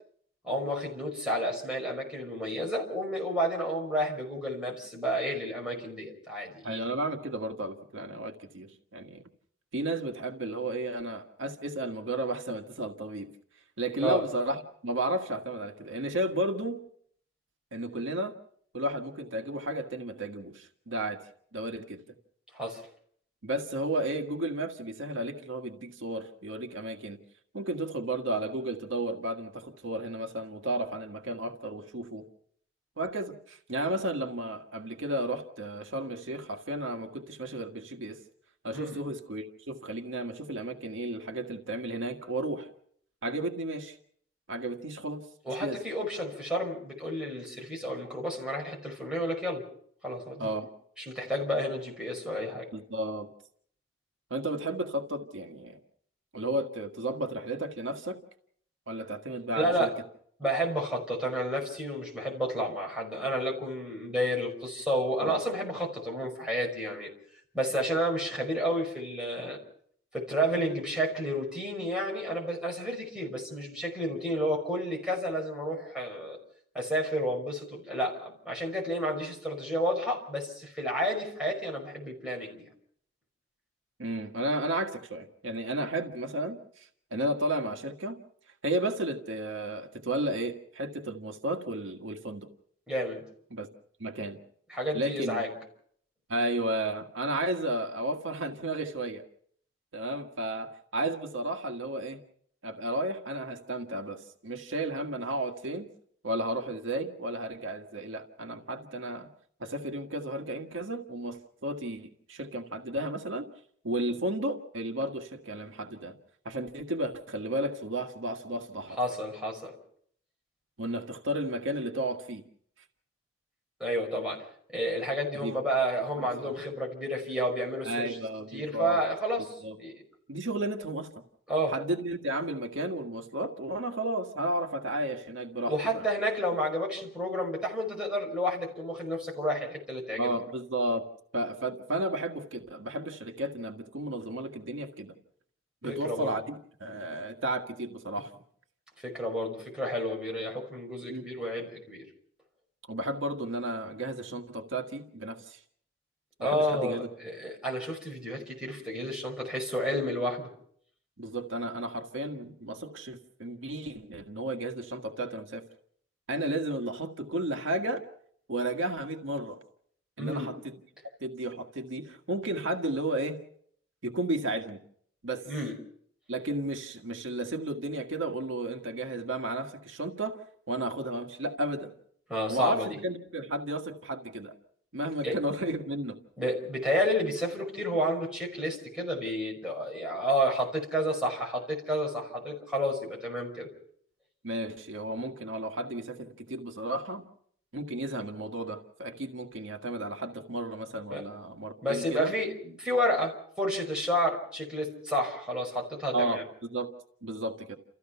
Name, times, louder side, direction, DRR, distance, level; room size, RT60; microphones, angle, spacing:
voice 1, 0.4-6.8 14.0-14.2 22.5-22.8 38.7-39.0 45.4-49.6 50.0-50.5 51.0-52.7 59.5-59.9 60.4-67.1 67.5-69.6 70.1-76.4 76.7-82.7 92.9-93.2 94.7-95.5 119.0-119.7 123.8-128.2 128.5-130.0 131.5-131.7 135.7-140.3 145.8-146.3 149.0-152.1 156.4-160.5 170.2-170.5 175.5-175.8 182.3-183.0 185.2-185.4 186.4-193.7 201.1-201.2 201.8-206.4, equal, 5° right, -1 dB, 5.5 m, -31 dB
voice 2, 6.6-9.2 9.7-13.3 13.8-16.8 17.7-18.3 18.7-21.2 21.5-22.0 23.4-27.2 27.5-32.2 33.0-38.2 38.6-42.7 43.2-44.0 44.5-45.8 50.4-50.7 52.7-53.3 54.3-55.8 56.3-58.2 58.9-59.9 65.2-65.3 84.0-88.2 88.6-92.5 93.5-93.7 94.0-94.4 94.9-95.4 96.3-99.2 99.9-102.2 102.6-105.9 106.2-109.3 109.6-113.5 113.8-116.2 116.5-119.2 120.8-122.4 125.4-125.6 126.2-126.3 127.9-129.0 129.6-129.8 130.3-131.1 131.7-136.0 140.2-141.1 141.3-145.1 145.8-148.3 151.1-151.2 152.9-155.6 156.4-157.1 161.2-165.6 166.3-168.0 168.5-169.6 170.2-170.7 171.2-173.4 174.0-174.8 175.2-175.4 176.3-180.4 180.7-181.9 182.5-184.5 184.9-186.2 194.4-197.3 197.7-202.3 206.1-206.4 206.7-206.9 207.2-207.8, right 1 dB, 85° right, 5 dB, 1.8 m, -33 dB
30.0 x 15.0 x 5.8 m, 0.62 s
head